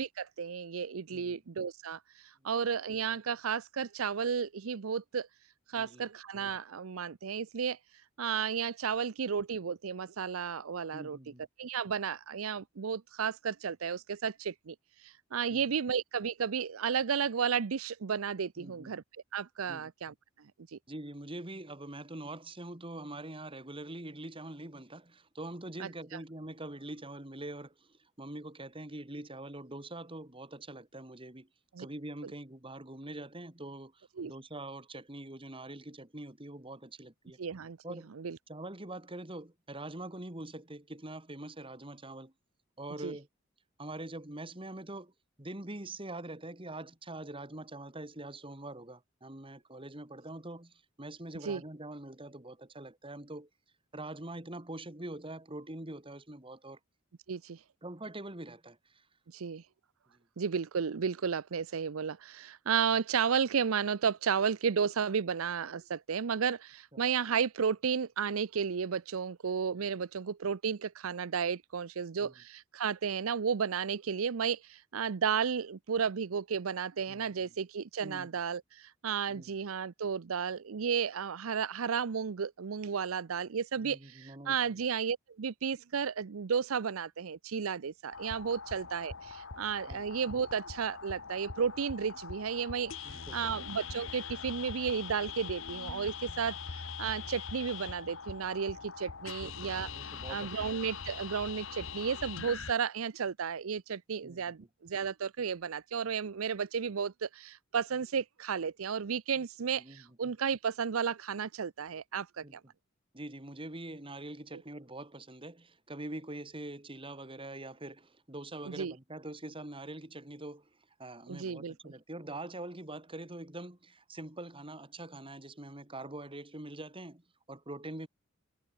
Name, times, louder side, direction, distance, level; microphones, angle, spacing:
voice 1, 0.0-5.3 5.7-7.8 8.2-11.2 11.6-14.7 15.0-19.0 19.3-20.1 20.7-20.8 25.8-25.9 31.7-31.9 34.2-34.3 37.4-37.8 38.2-38.4 43.0-43.1 51.5-51.6 57.3-57.6 59.3-59.6 60.4-99.9 100.3-112.6 118.7-118.9 121.3-121.7, right 6 dB, 90° right, 0.6 m, -33 dB
voice 2, 5.8-6.1 10.9-11.4 15.5-15.7 18.6-18.9 19.6-19.9 20.9-31.5 31.8-37.4 37.8-38.1 38.5-42.3 42.8-43.3 43.8-45.1 45.4-53.5 53.9-56.8 57.8-59.1 60.1-60.2 66.9-67.0 72.2-72.3 77.1-77.5 78.0-78.3 79.3-79.5 83.8-84.8 89.9-90.1 93.0-93.5 99.4-100.7 104.2-104.7 109.8-110.1 112.4-112.6 113.1-128.1, right 1 dB, 25° right, 2.4 m, -44 dB
sound 1, 88.1-102.7, left 5 dB, 65° left, 1.3 m, -43 dB
head